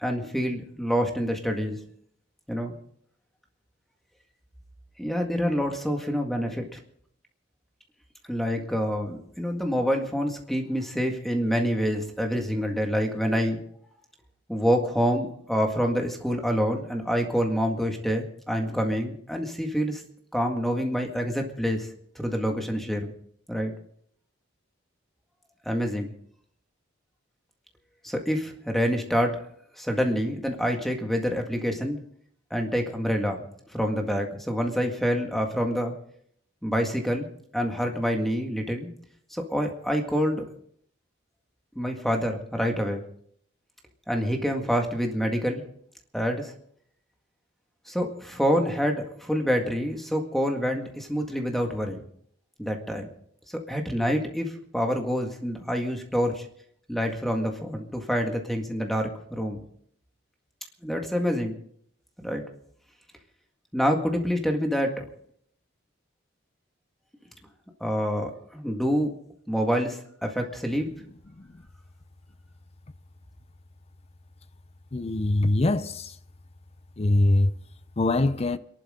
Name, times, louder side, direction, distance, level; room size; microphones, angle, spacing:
voice 1, 0.0-1.8 2.5-2.7 5.0-6.8 8.3-13.6 14.5-20.0 20.3-21.9 22.2-23.1 23.5-23.7 25.7-26.1 28.0-29.4 29.8-32.0 32.5-35.9 36.6-37.3 37.5-38.9 39.3-40.4 41.8-43.0 44.1-45.6 46.1-46.5 47.9-52.0 52.6-53.1 53.7-56.4 56.9-59.6 60.8-61.6 62.2-62.4 63.7-65.1 67.8-69.1 69.5-70.9, equal, ahead, 1.9 m, -27 dB
voice 2, 74.9-75.9 77.0-77.5 78.0-78.6, left 2 dB, 30° left, 0.5 m, -22 dB
29.5 x 11.5 x 3.8 m
head